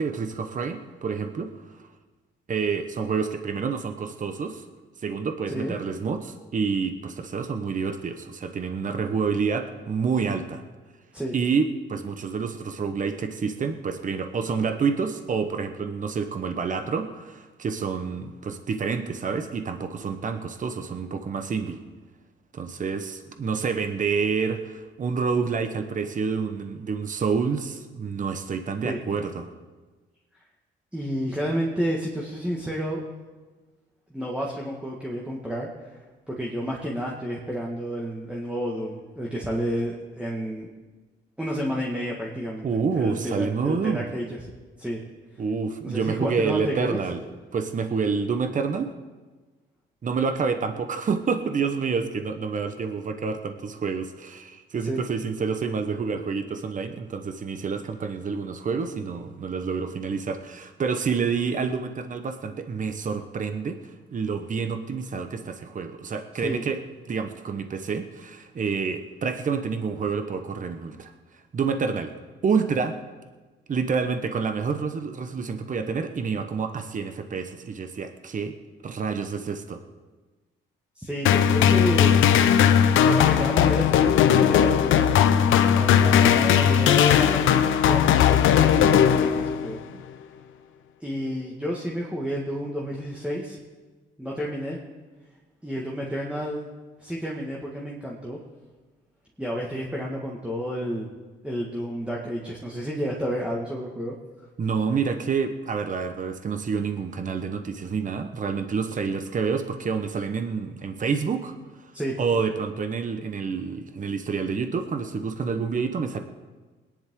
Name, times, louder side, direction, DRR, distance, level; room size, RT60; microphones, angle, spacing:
voice 1, 0.0-1.5 2.5-4.6 5.0-10.6 11.3-21.8 22.5-29.5 42.6-44.1 45.4-47.2 47.5-48.9 50.0-63.8 64.1-66.8 67.1-71.1 71.5-72.1 72.4-73.0 73.7-78.5 78.8-79.8 89.9-90.0 104.6-111.5 112.2-116.2, right 5 dB, 40° right, 7 dB, 1.1 m, -28 dB
voice 2, 30.9-33.0 34.1-36.0 36.3-40.7 41.4-44.4 44.8-45.0 45.8-47.0 54.9-55.0 66.4-66.6 81.0-82.2 83.0-85.1 85.8-89.8 91.0-93.6 94.2-94.8 95.6-96.7 97.0-98.4 99.4-101.1 101.4-104.1 111.9-112.2, equal, 5° right, -4 dB, 1.8 m, -30 dB
sound 1, 81.3-89.8, left 9 dB, 80° left, 0.8 m, -18 dB
21.0 x 10.5 x 3.8 m, 1.3 s
cardioid pair, 90°, 20 cm